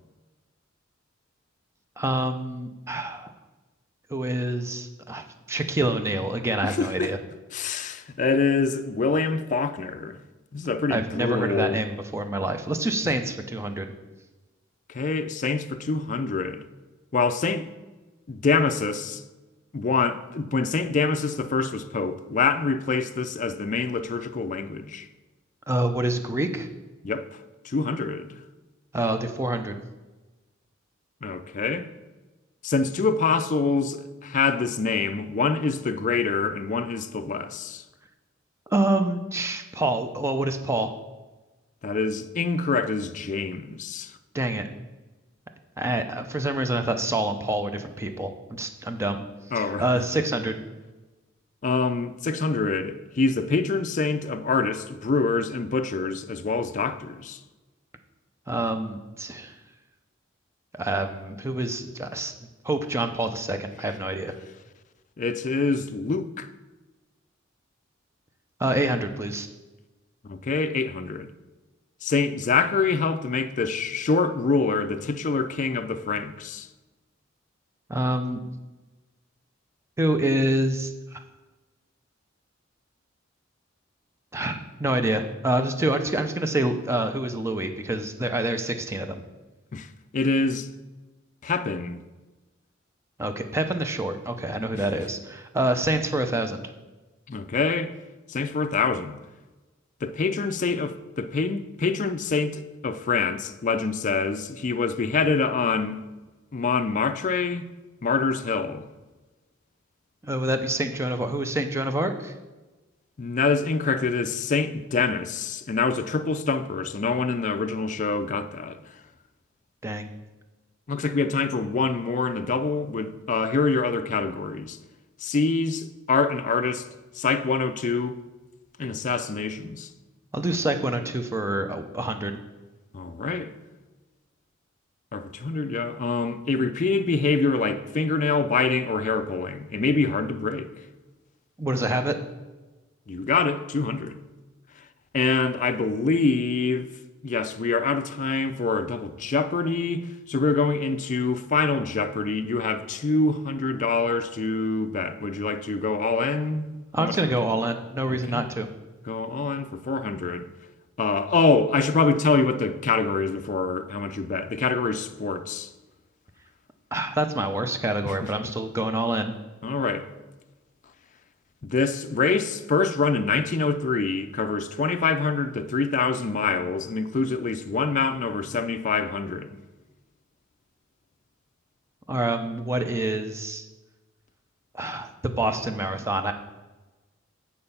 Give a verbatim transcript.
Um, who is uh, Shaquille O'Neal? Again, I have no idea. That is William Faulkner. This is a pretty I've never heard of that name before in my life. Let's do Saints for two hundred. Okay, Saints for two hundred. While Saint Damasus won, when Saint Damasus the First was Pope, Latin replaced this as the main liturgical language. Uh, what is Greek? Yep, two hundred. Uh, I'll do four hundred. Okay. Since two apostles had this name, one is the greater and one is the less. Um, Paul. Well, what is Paul? That is incorrect. It is James. Dang it. I, for some reason, I thought Saul and Paul were different people. I'm just, I'm dumb. Oh, right. Uh, six hundred. Um, six hundred. He's the patron saint of artists, brewers, and butchers, as well as doctors. Um, um who was uh, Pope John Paul the Second? I have no idea. It is Luke. Uh, eight hundred, please. Okay, eight hundred. Saint Zachary helped make the short ruler the titular king of the Franks. Um, who is... No idea. Uh, just two. I'm just, I'm just going to say uh, who is Louis, because there are, there are sixteen of them. It is Pepin. Okay, Pepin the Short. Okay, I know who that is. Uh, Saints for a thousand. Okay, Saints for a thousand. The patron saint of the pa patron saint of France, legend says, he was beheaded on Montmartre, Martyrs Hill. Oh, would that be Saint Joan of Arc? Who is Saint Joan of Arc? That is incorrect. It is Saint Denis, and that was a triple stumper, so no one in the original show got that. Dang. Looks like we have time for one more in the double. With uh, here are your other categories: C's, art and artist, Psych one oh two, and assassinations. I'll do Psych one oh two for a hundred. All right. Or for two hundred, yeah. Um, a repeated behavior like fingernail biting or hair pulling. It may be hard to break. What is a habit? You got it, two hundred. And I believe, yes, we are out of time for a double Jeopardy. So we're going into Final Jeopardy. You have two hundred dollars to bet. Would you like to go all in? I'm just going to go all in. No reason not to. Go all in for four hundred. Uh, oh, I should probably tell you what the category is before how much you bet. The category is sports. That's my worst category, but I'm still going all in. All right. This race, first run in nineteen oh three, covers twenty-five hundred to three thousand miles and includes at least one mountain over seventy-five hundred. Um, what is uh, the Boston Marathon? I,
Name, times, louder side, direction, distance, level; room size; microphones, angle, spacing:
voice 1, 2.0-3.3 4.1-7.2 10.9-13.9 25.7-26.7 28.9-29.8 38.7-40.9 44.3-44.6 45.8-49.2 49.5-50.6 58.5-59.5 60.7-62.3 62.6-64.3 68.6-69.5 77.9-78.4 80.0-81.2 84.3-89.2 93.2-96.6 110.2-112.3 119.8-120.1 130.3-132.4 141.6-142.1 156.9-158.7 166.9-169.4 182.1-183.7 184.7-186.3, right 1 dB, 15° right, 0.6 m, -27 dB
voice 2, 6.6-7.1 7.5-10.2 10.5-11.8 14.9-16.6 17.1-17.7 18.3-19.2 19.7-25.1 27.0-27.4 27.6-28.4 31.2-31.9 32.6-37.8 41.8-44.1 49.5-49.9 51.6-57.4 65.2-66.5 70.2-71.3 72.0-76.7 89.7-89.9 90.1-90.7 91.4-92.0 94.7-94.8 97.3-97.9 98.3-99.2 100.0-106.0 106.5-107.7 108.0-108.9 113.2-118.8 120.9-124.8 125.2-126.9 127.1-128.2 128.8-129.9 132.9-133.5 135.1-140.7 143.1-144.2 145.1-146.9 147.2-157.3 158.1-158.5 159.1-160.5 161.0-165.7 168.0-168.3 169.6-170.1 171.6-179.5, left 4 dB, 40° left, 0.4 m, -25 dB
8.8 x 4.4 x 5.5 m
head